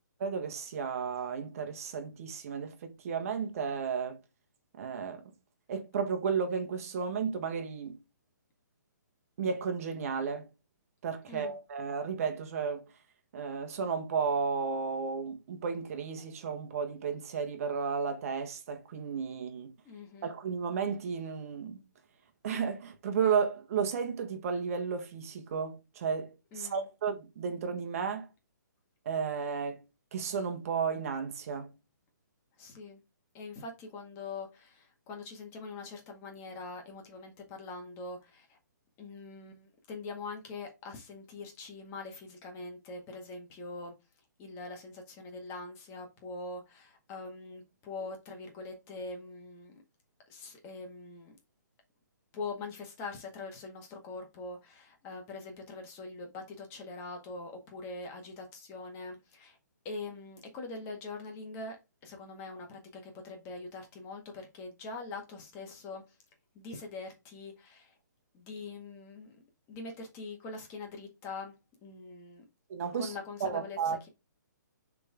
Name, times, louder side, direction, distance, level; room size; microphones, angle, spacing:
voice 1, 0.2-4.2 4.8-5.2 5.7-8.0 9.4-10.4 11.0-12.8 13.3-19.7 20.2-21.8 22.4-28.3 29.0-29.8 30.1-31.7 72.7-74.0, right 6 dB, 50° right, 1.4 m, -33 dB
voice 2, 11.3-11.6 19.8-20.3 26.5-26.8 32.6-33.0 33.3-38.6 39.0-43.9 44.4-49.8 50.3-51.4 52.3-59.6 59.8-61.8 62.0-66.0 66.6-67.9 68.3-69.4 69.7-71.6 71.8-72.4 72.9-74.1, left 3 dB, 25° left, 1.8 m, -43 dB
6.6 x 3.8 x 3.7 m
hypercardioid pair, 135°, 10 cm